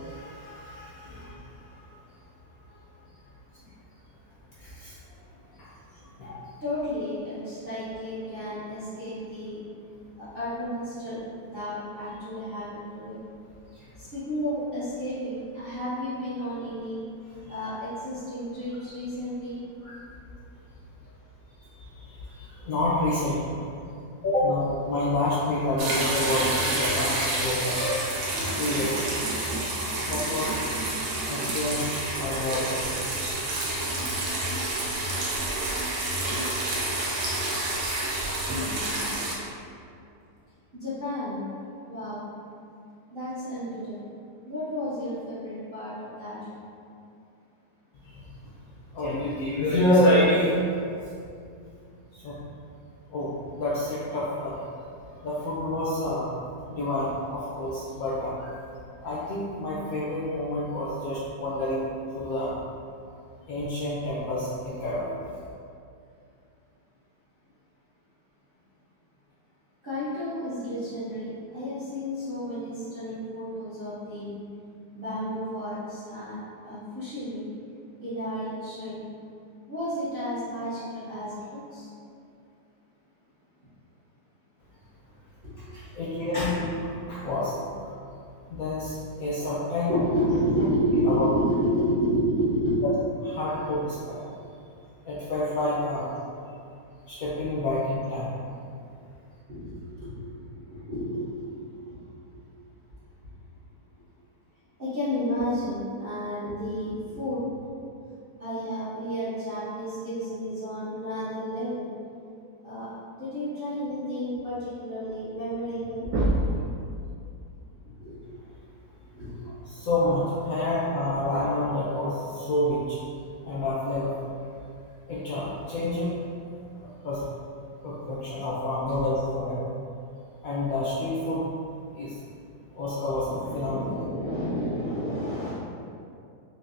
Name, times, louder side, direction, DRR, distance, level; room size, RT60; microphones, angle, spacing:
voice 1, 0.0-1.8 4.6-5.0 5.6-5.7 6.2-6.4 17.4-17.5 19.8-19.9 21.5-23.6 24.2-28.2 28.6-29.2 30.1-30.6 31.2-31.9 32.2-33.0 48.0-48.2 48.9-50.7 52.1-52.4 53.1-54.6 55.2-56.3 56.7-58.5 59.0-62.6 63.5-65.0 85.6-87.5 88.5-89.9 91.0-91.2 93.2-94.2 95.1-96.1 97.1-98.3 119.7-123.0 123.4-124.1 125.1-126.2 126.8-127.2 127.8-129.7 130.4-131.5 131.9-132.2 132.7-133.3 133.5-133.9, left 1 dB, 75° left, -7 dB, 0.8 m, -28 dB
voice 2, 6.6-9.6 10.3-13.2 14.0-17.0 17.5-19.6 40.7-41.4 41.9-42.3 43.1-44.1 44.4-46.6 69.8-74.3 74.9-76.4 76.6-77.5 78.0-79.1 79.7-81.9 85.4-85.6 86.1-86.3 87.9-88.0 89.9-92.8 93.3-93.5 99.5-101.6 101.9-102.0 102.3-102.4 104.8-107.4 108.4-111.9 112.6-112.9 113.2-116.1 118.0-118.3 119.1-119.5 133.2-135.5, equal, 55° right, -13 dB, 0.6 m, -31 dB
Household Draining System Exterior, 25.8-39.4, right 1 dB, 85° right, 1.4 m, -29 dB
sound 1, 115.6-115.7 116.0-116.7 118.4-118.5 120.3-120.5 121.3-121.4, right 1 dB, 70° right, 1.0 m, -25 dB
5.2 x 2.0 x 2.5 m, 2.4 s
omnidirectional pair, 2.0 m